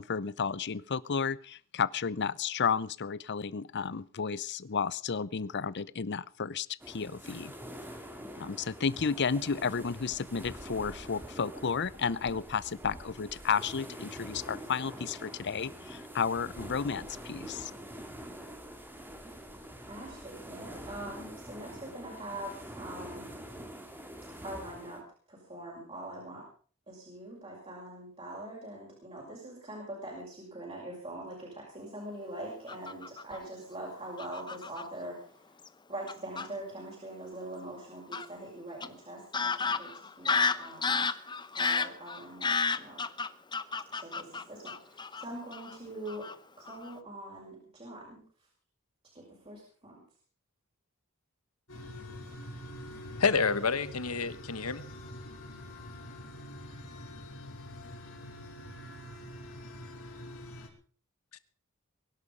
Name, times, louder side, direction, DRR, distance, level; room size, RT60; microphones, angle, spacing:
voice 1, 0.0-7.5 8.4-17.7, left 6 dB, 50° left, 20 dB, 0.7 m, -32 dB
sound 1, 6.8-25.0, equal, 10° right, 2.6 m, -45 dB
voice 2, 19.6-23.3 24.4-25.0 25.3-26.4 26.9-35.5 35.9-39.9 40.2-41.1 41.6-43.0 43.9-46.3 46.6-48.2 49.1-50.0, right 1 dB, 25° right, -4 dB, 5.9 m, -43 dB
Fowl / Bird vocalization bird call bird song, 32.7-33.4 34.2-34.8 35.7-35.8 36.1-36.5 38.1-38.3 38.8-38.9 39.3-45.2 45.5-45.8 46.1-46.3 46.7-46.9, left 4 dB, 20° left, 0.8 m, -31 dB
sound 2, 51.7-60.7, left 1 dB, 70° left, 5.2 m, -45 dB
voice 3, 53.2-54.8 61.3-61.4, left 5 dB, 85° left, 14 dB, 1.3 m, -28 dB
22.5 x 11.5 x 5.4 m, 0.42 s
head